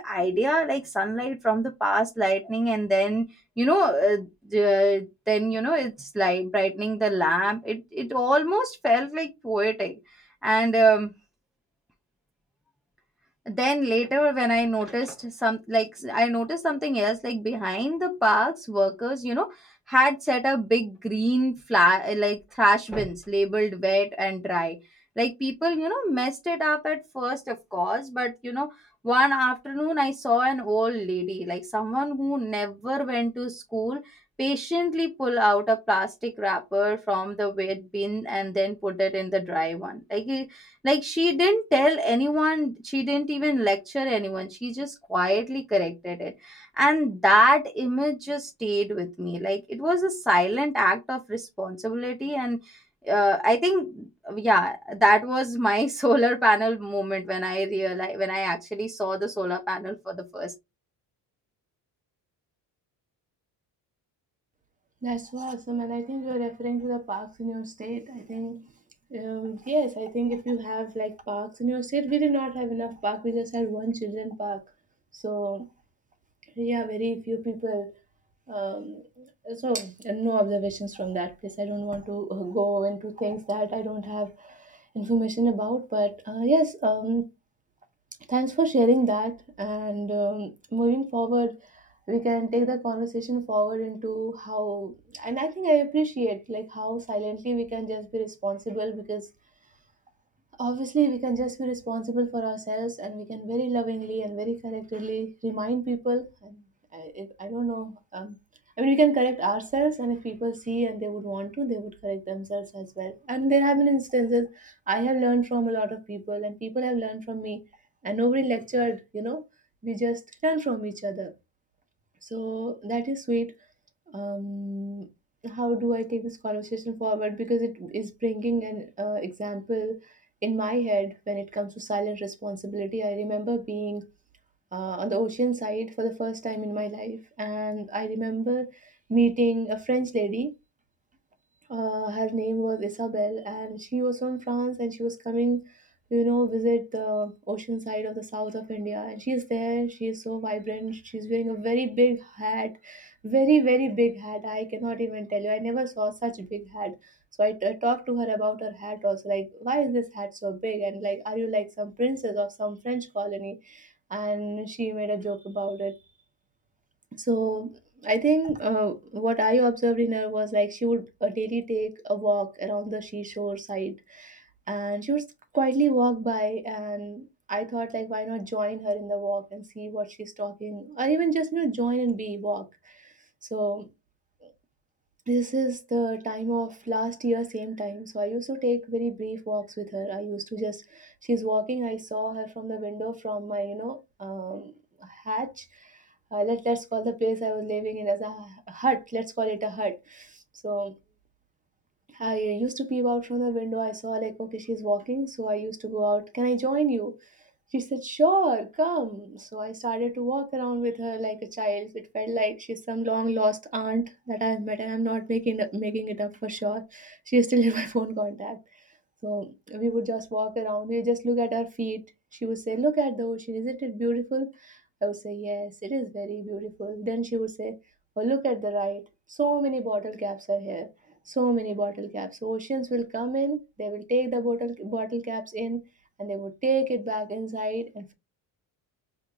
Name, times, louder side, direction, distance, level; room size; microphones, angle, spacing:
voice 1, 0.0-3.3 3.6-10.0 10.4-11.1 13.5-24.8 25.2-28.7 29.0-52.8 53.0-60.5, equal, ahead, 0.3 m, -25 dB
voice 2, 65.0-68.6 69.1-74.6 75.1-75.7 76.6-78.0 78.5-87.3 88.3-91.6 92.1-99.3 100.6-106.6 106.9-108.3 108.8-117.6 118.0-119.4 119.8-121.3 122.3-123.5 124.1-125.1 125.4-130.0 130.4-134.0 134.7-138.7 139.1-140.5 141.7-145.6 146.1-156.9 157.4-165.9 167.2-174.4 174.7-175.3 175.5-182.7 183.0-183.1 183.5-183.9 184.4-184.5 185.3-194.7 195.0-195.6 196.3-200.4 200.6-200.9 202.1-207.2 207.7-218.6 219.2-222.0 222.4-227.8 228.2-229.0 229.3-230.9 231.3-235.8 236.2-238.1, right 2 dB, 20° right, 0.8 m, -28 dB
5.0 x 2.9 x 2.4 m
cardioid pair, 115°, 43 cm